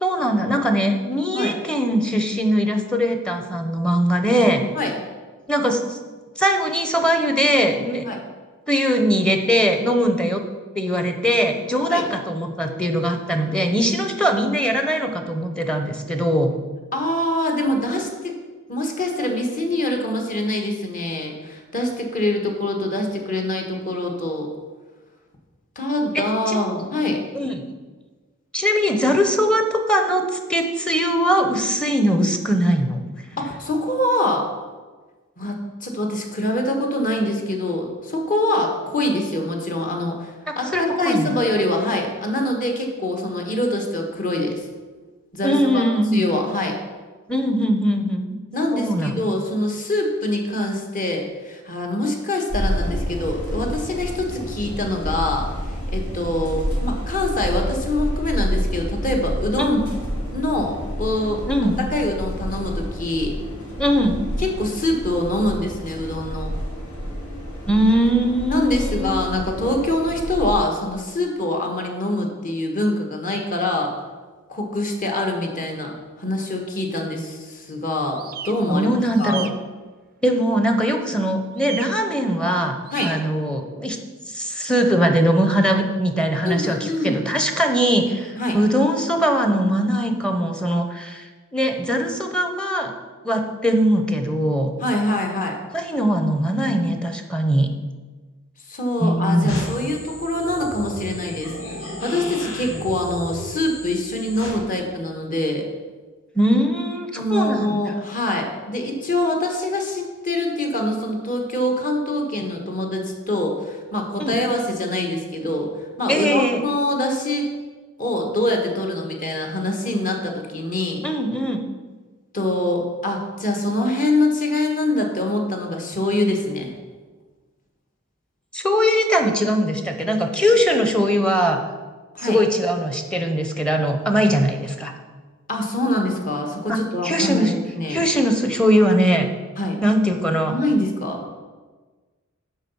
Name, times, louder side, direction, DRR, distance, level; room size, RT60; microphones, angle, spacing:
voice 1, 0.0-4.6 5.5-6.0 6.4-8.0 8.7-10.4 10.8-16.5 26.5-26.7 27.3-27.6 28.5-33.1 40.5-41.3 45.4-46.3 47.3-48.4 48.7-49.3 59.6-59.8 61.5-61.7 63.8-64.2 67.7-69.2 78.7-79.5 80.2-82.8 83.0-84.0 84.3-92.9 93.2-94.7 95.7-97.7 99.0-99.6 102.7-102.8 106.3-107.8 114.2-114.4 116.1-116.6 121.0-121.6 128.5-131.6 132.2-134.9 136.7-137.6 137.9-139.3 139.8-140.5, equal, 5° left, 4 dB, 0.8 m, -21 dB
voice 2, 16.9-18.4 18.7-24.5 25.7-27.2 33.4-34.5 35.4-44.6 45.3-45.8 46.1-46.8 48.5-55.5 55.9-59.7 60.3-61.4 61.9-63.3 64.4-66.5 68.5-73.9 74.5-75.9 76.2-78.2 78.4-78.9 79.2-79.4 82.9-83.1 86.4-87.2 88.4-88.6 94.8-95.5 98.7-105.6 107.1-115.7 116.0-117.4 118.0-121.0 122.3-126.7 132.1-132.4 135.5-138.0 139.6-139.8 140.5-141.2, left 1 dB, 40° left, 2 dB, 1.4 m, -24 dB
sound 1, 52.5-70.5, equal, 80° left, 3.0 m, -29 dB
sound 2, 78.1-78.5 79.1-79.5 81.6-81.9 82.9-83.1, right 9 dB, 45° right, 0.4 m, -33 dB
sound 3, 99.5-104.5, left 1 dB, 65° left, 3.2 m, -34 dB
9.7 x 4.0 x 7.0 m, 1.3 s
head